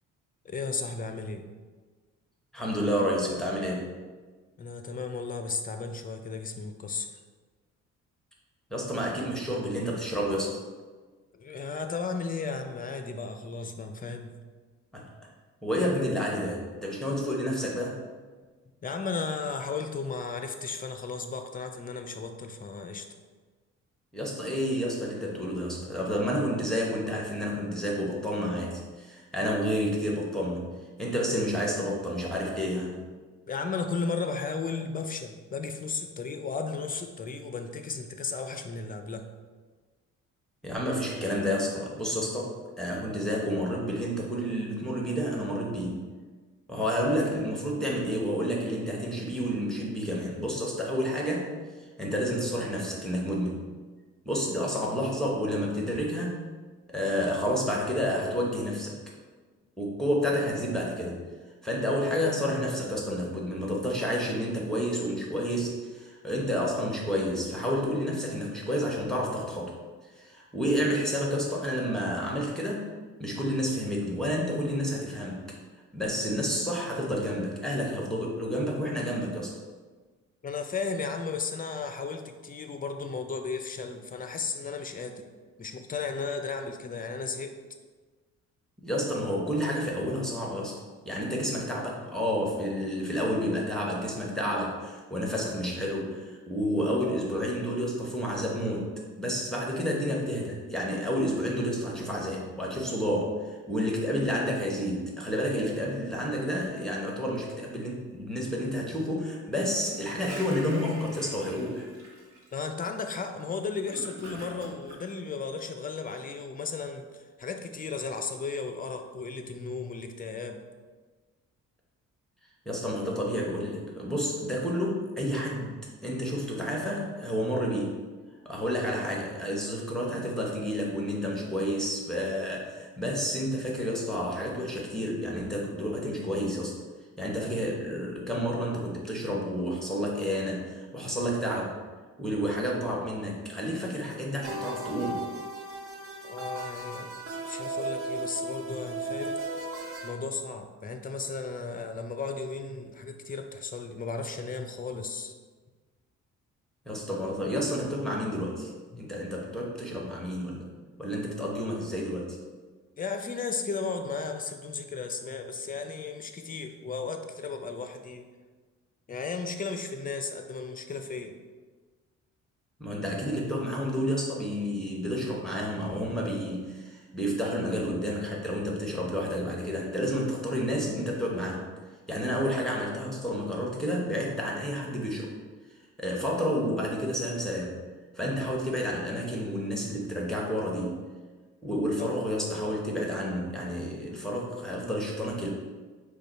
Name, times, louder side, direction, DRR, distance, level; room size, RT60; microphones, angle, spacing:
voice 1, 0.4-1.5 4.6-7.1 11.3-14.4 18.8-23.1 33.5-39.3 80.4-85.2 85.6-87.5 112.5-120.6 146.2-147.1 147.5-149.4 150.0-155.3 158.9-159.0 163.0-168.3 169.1-171.3 192.0-192.1, left 4 dB, 30° left, 6 dB, 0.4 m, -35 dB
voice 2, 2.5-3.9 8.7-10.6 14.9-15.1 15.6-18.0 24.1-30.7 31.0-33.0 40.6-46.1 46.7-51.5 52.0-53.6 54.2-56.5 56.9-59.0 59.8-61.2 61.6-69.8 70.0-72.9 73.2-75.5 75.9-79.5 88.8-90.8 91.1-111.9 122.7-128.0 128.4-136.7 137.2-141.8 142.2-145.2 156.9-158.7 159.0-160.7 161.0-162.4 172.8-181.7 182.1-185.3 186.0-187.8 188.1-191.0 191.6-195.5, equal, ahead, -3 dB, 0.9 m, -30 dB
Gurgling / Toilet flush, 109.6-115.0, right 1 dB, 65° right, 1.3 m, -45 dB
sound 1, 144.4-150.1, right 2 dB, 45° right, 0.7 m, -35 dB
5.3 x 2.3 x 4.3 m, 1.4 s
cardioid pair, 90°, 30 cm